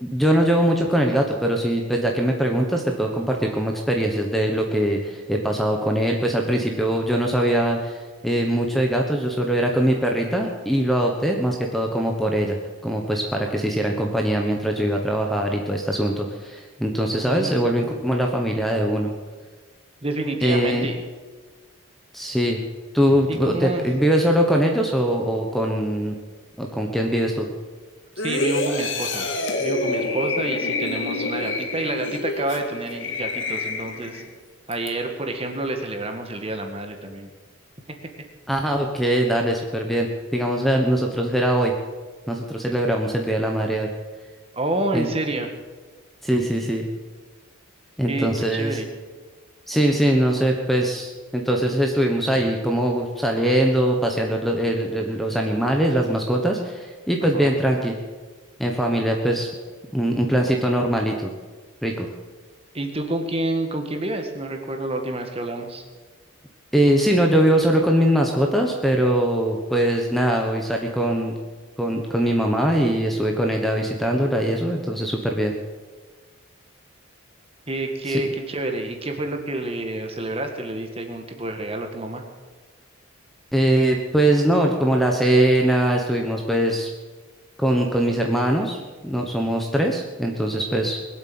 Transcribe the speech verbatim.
Yo no llevo mucho con el gato, pero sí, pues ya que me preguntas, te puedo compartir como experiencias de lo que he pasado con él. Pues al principio yo no sabía eh, mucho de gatos, yo solo era con mi perrita y lo adopté más que todo como por ella, como pues para que se hicieran compañía mientras yo iba a trabajar y todo este asunto. Entonces, ¿sabes? Se vuelven como la familia de uno. Eh, Definitivamente. sí, ¿tú Y tú te- como, vives solo con ellos o, o con, o con quién vives tú? sí, vivo con mi esposa. Vivo con mi esposa y sí tenemos una gatita y la gatita acaba de tener gatitos. Entonces, ayer, por ejemplo, le celebramos el Día de la Madre también. Ah, ok, dale, súper bien. Digamos, eh, nosotros era hoy. Nosotros celebramos el Día de la Madre hoy. Oh, ¿en En- serio? sí, sí, sí. Qué, qué Entonces, chévere. sí, sí, no sé, pues, entonces estuvimos ahí como saliendo, paseando lo- el- el- los animales, las mascotas, y pues bien Ajá. tranqui. En familia, pues, un, un plancito normalito, rico. ¿Y tú con quién, con quién vives? No recuerdo la última vez que hablamos. Eh, sí, no, yo vivo solo con mis mascotas, pero pues nada, hoy salí con, con, con mi mamá y estuve con ella visitándola y eso, entonces súper bien. Qué, qué, qué Sí. chévere. ¿Y qué fue lo que le celebraste? ¿Le diste algún tipo de regalo a tu mamá? Eh, pues no, como la cena, estuvimos pues con, con mis hermanos, no, somos tres, entonces pues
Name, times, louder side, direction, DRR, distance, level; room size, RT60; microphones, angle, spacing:
voice 1, 0.0-8.0 8.2-12.6 12.8-19.1 20.4-20.9 22.1-22.6 22.9-26.2 26.6-27.5 38.5-41.7 42.3-43.9 44.9-45.1 46.2-46.8 48.0-48.8 49.7-57.9 58.6-59.5 59.9-61.3 61.8-62.1 66.7-71.3 71.8-75.5 78.1-78.2 83.5-86.9 87.6-91.0, right 1 dB, ahead, 2 dB, 1.2 m, -22 dB
voice 2, 17.2-18.0 20.0-21.0 23.4-23.9 28.2-29.3 29.6-34.2 34.7-37.3 44.5-45.5 48.1-48.9 57.2-57.6 62.7-65.8 77.7-82.2, right 2 dB, 25° right, 5 dB, 1.7 m, -28 dB
sound 1, 28.2-34.3 34.7-34.9, left 2 dB, 60° left, 1.9 m, -27 dB
21.5 x 8.2 x 7.8 m, 1.4 s
head